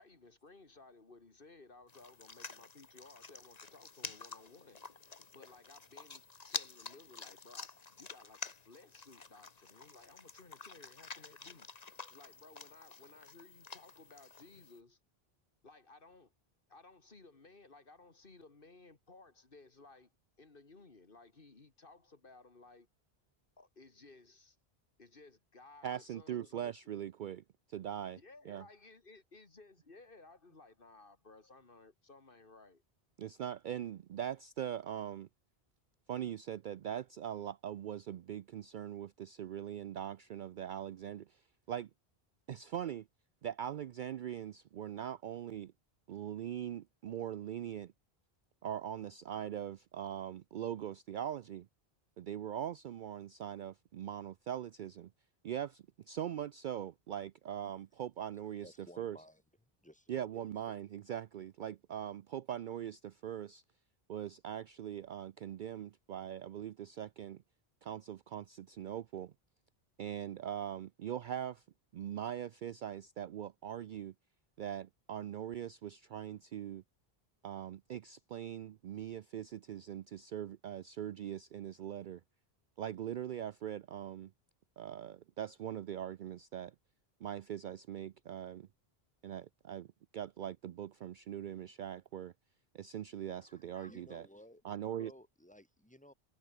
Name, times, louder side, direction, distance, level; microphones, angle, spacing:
voice 1, 0.0-4.8 5.3-15.0 15.6-16.3 16.7-20.1 20.4-22.9 23.6-24.6 25.0-26.6 28.1-32.8, left 3 dB, 55° left, 2.3 m, -58 dB
sound 1, 1.9-14.8, left 4 dB, 40° left, 1.3 m, -49 dB
voice 2, 25.8-28.2 28.4-28.7 33.2-35.3 36.1-41.9 42.5-43.1 43.4-45.7 46.1-47.9 48.6-51.7 52.2-55.1 55.4-59.2 60.1-63.6 64.1-67.4 67.8-69.3 70.0-71.6 71.9-74.1 74.6-76.8 77.4-82.2 82.8-84.3 84.8-86.7 87.2-88.7 89.2-89.9 90.1-92.3 92.7-94.3 94.6-95.1, right 10 dB, 60° right, 0.6 m, -41 dB
voice 3, 58.6-59.4 59.8-60.1 93.4-94.6 94.9-96.1, equal, 5° left, 3.4 m, -57 dB
omnidirectional pair, 1.1 m